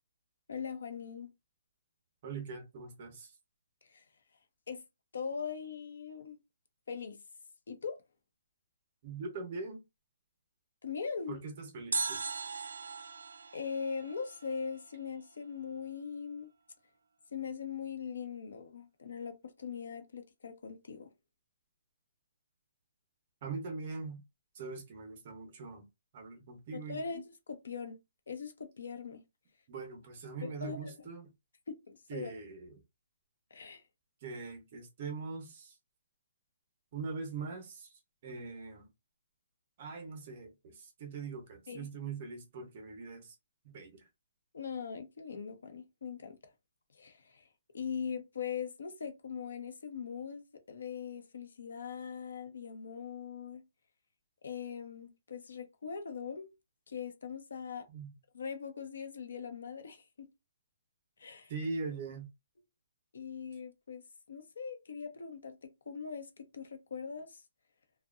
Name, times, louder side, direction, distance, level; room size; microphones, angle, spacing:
voice 1, 0.5-1.3 3.9-4.0 4.7-4.8 5.1-6.4 6.9-7.2 7.7-8.0 10.8-11.4 13.5-16.5 17.3-21.1 26.7-28.0 28.3-29.2 30.4-31.1 31.7-32.3 33.5-33.8 41.7-41.9 44.5-46.4 46.9-47.4 47.7-53.6 54.4-56.5 56.9-57.9 58.3-60.3 61.2-61.5 63.1-65.6 65.9-67.4, left 6 dB, 70° left, 0.7 m, -41 dB
voice 2, 2.2-3.3 9.0-9.8 11.3-12.2 23.4-24.2 24.5-25.9 26.1-27.0 29.7-31.3 32.1-32.8 34.2-35.8 36.9-37.9 38.2-38.9 39.8-43.3 43.6-44.1 57.9-58.1 61.5-62.3, right 4 dB, 30° right, 0.6 m, -42 dB
sound 1, 11.9-15.0 15.3-15.4, right 4 dB, 80° right, 0.3 m, -39 dB
2.7 x 2.1 x 2.4 m
hypercardioid pair, 175°, 0 cm